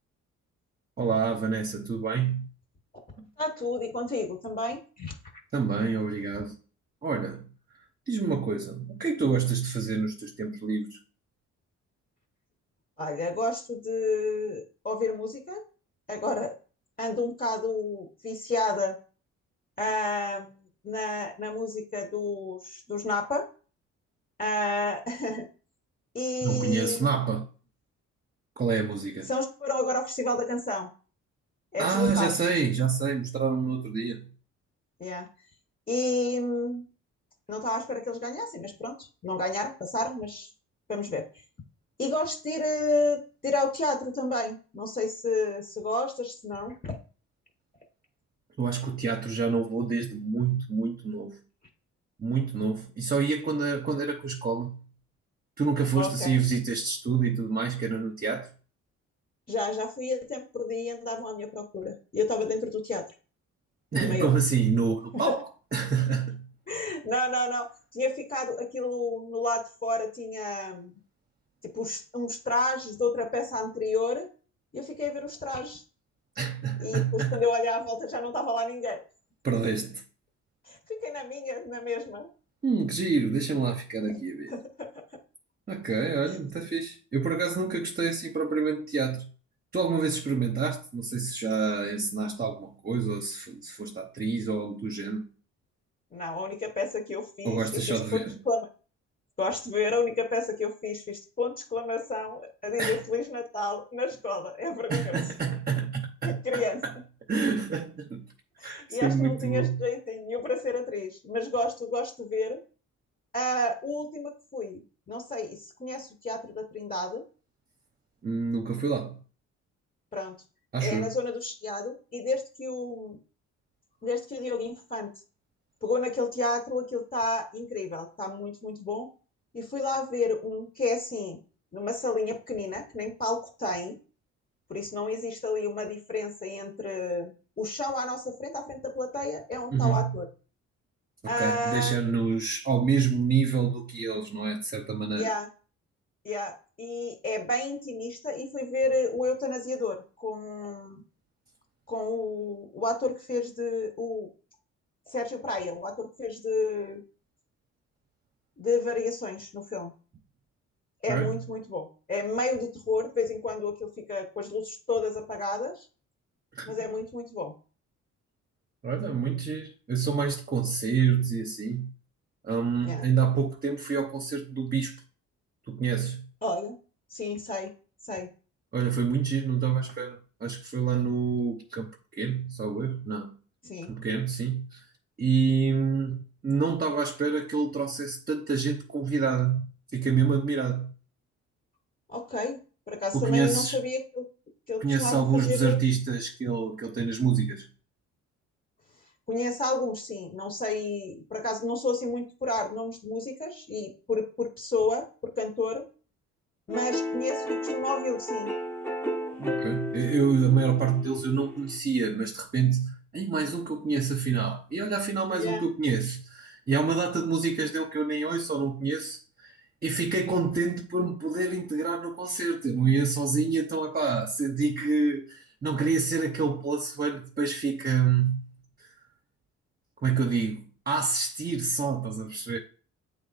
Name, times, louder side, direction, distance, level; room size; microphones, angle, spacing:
voice 1, 1.0-2.5 3.2-3.3 5.5-6.5 7.0-7.5 8.1-11.0 26.4-27.5 28.6-29.3 31.8-34.3 48.6-51.4 52.2-54.8 55.6-58.5 63.9-65.5 65.7-66.5 76.3-77.4 79.4-80.0 82.6-84.5 85.7-89.3 89.7-95.3 97.4-98.4 102.8-103.0 104.9-106.9 107.3-108.2 108.6-109.8 118.2-119.2 120.7-121.2 139.7-140.2 141.2-145.3 161.1-161.5 166.5-166.8 168.8-171.9 172.4-175.0 175.7-176.3 178.7-183.3 183.9-184.8 185.2-190.9 193.1-193.8 194.8-197.7 209.4-228.5 228.8-228.9 230.0-232.6, right 5 dB, 30° right, 0.9 m, -27 dB
voice 2, 3.4-5.2 13.0-15.6 16.1-16.5 17.0-19.0 19.8-23.4 24.4-25.5 26.1-27.1 29.3-30.9 31.7-32.3 35.0-35.3 35.9-36.8 37.5-39.0 39.2-40.5 40.9-41.2 42.0-47.0 55.9-56.3 59.5-63.1 63.9-64.3 65.1-65.3 66.7-70.9 71.7-74.3 74.7-75.8 76.8-79.0 80.7-82.3 84.0-84.1 84.5-84.9 86.3-86.4 96.1-98.7 99.4-105.2 106.2-106.8 108.6-112.6 113.3-117.2 120.1-120.3 120.8-123.2 124.0-125.1 125.8-129.1 129.5-131.4 131.7-134.0 134.7-140.3 141.3-142.0 145.2-145.5 146.2-151.0 151.9-154.3 155.1-157.0 158.6-159.9 161.0-165.9 166.7-167.5 172.8-173.0 176.4-176.7 177.1-177.7 178.1-178.3 183.6-183.9 192.1-192.6 192.9-194.3 194.7-195.8 199.3-205.8 206.7-208.5 209.3-209.5 215.3-215.7, left 2 dB, 30° left, 1.2 m, -31 dB
sound 1, 206.7-211.8, left 1 dB, 10° left, 0.9 m, -33 dB
7.9 x 3.5 x 4.0 m
cardioid pair, 90°, 30 cm